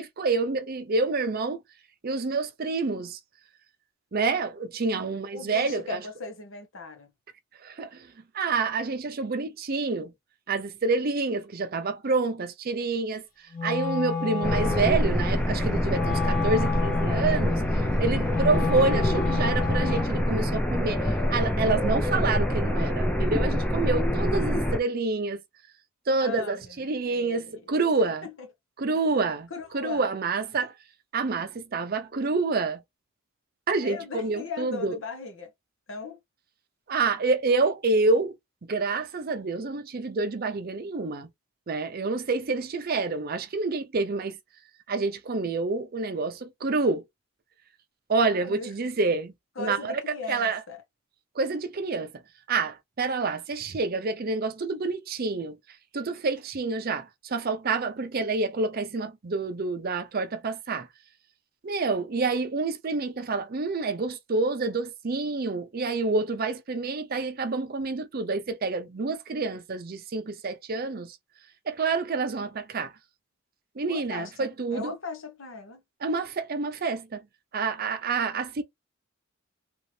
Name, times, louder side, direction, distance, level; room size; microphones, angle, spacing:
voice 1, 0.0-1.6 2.0-3.2 4.1-6.0 7.6-7.9 8.3-10.1 10.5-13.2 13.6-17.6 18.0-21.0 21.3-25.4 26.1-28.3 28.8-29.5 29.7-30.7 31.1-32.8 33.7-35.0 36.9-38.3 38.7-41.3 41.7-44.4 44.9-47.0 48.1-49.9 50.3-50.6 51.4-52.1 52.5-55.6 55.9-60.9 61.6-71.2 71.7-72.9 73.8-74.9 76.0-77.2 77.5-78.6, right 3 dB, 45° right, 0.5 m, -28 dB
voice 2, 5.3-7.1 26.2-26.8 27.1-27.6 28.2-28.5 28.9-29.0 29.5-30.1 33.8-35.5 35.9-36.2 48.2-48.7 49.6-50.8 73.9-75.8, left 4 dB, 65° left, 1.0 m, -38 dB
Wind instrument woodwind instrument, 13.5-20.2, left 5 dB, 45° left, 1.3 m, -31 dB
sound 1, 14.4-24.8, equal, 5° left, 0.5 m, -25 dB
3.0 x 2.7 x 3.2 m
head